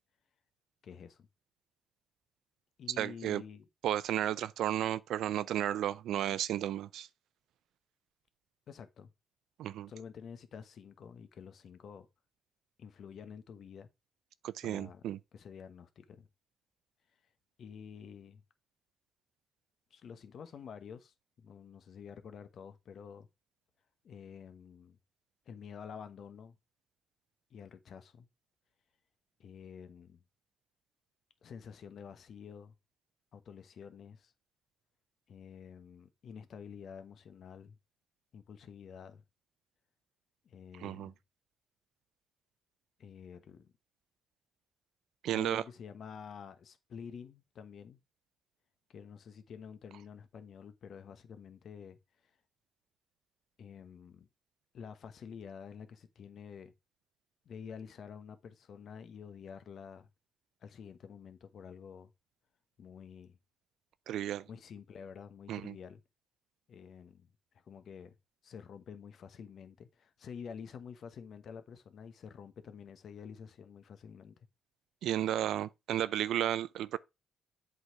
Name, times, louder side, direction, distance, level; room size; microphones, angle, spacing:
voice 1, 0.8-1.3 2.8-3.7 8.7-9.1 9.9-12.1 12.8-13.9 14.6-15.0 15.3-16.3 17.6-18.4 19.9-23.3 24.0-25.0 25.5-26.6 27.5-28.3 29.4-30.2 31.4-32.7 33.3-34.3 35.3-37.8 38.3-39.2 40.4-41.2 43.0-43.7 45.3-48.0 48.9-52.0 53.6-54.3 54.7-56.7 57.4-60.1 60.6-62.1 62.8-63.4 64.5-66.0 66.7-67.3 67.6-68.2 68.4-74.5, left 7 dB, 60° left, 1.2 m, -49 dB
voice 2, 3.0-3.4 3.8-7.1 9.6-9.9 14.4-15.2 40.8-41.1 45.2-45.6 64.1-64.5 65.5-65.7 75.0-77.0, right 11 dB, 80° right, 0.4 m, -33 dB
8.1 x 4.1 x 4.7 m
cardioid pair, 90°, 0 cm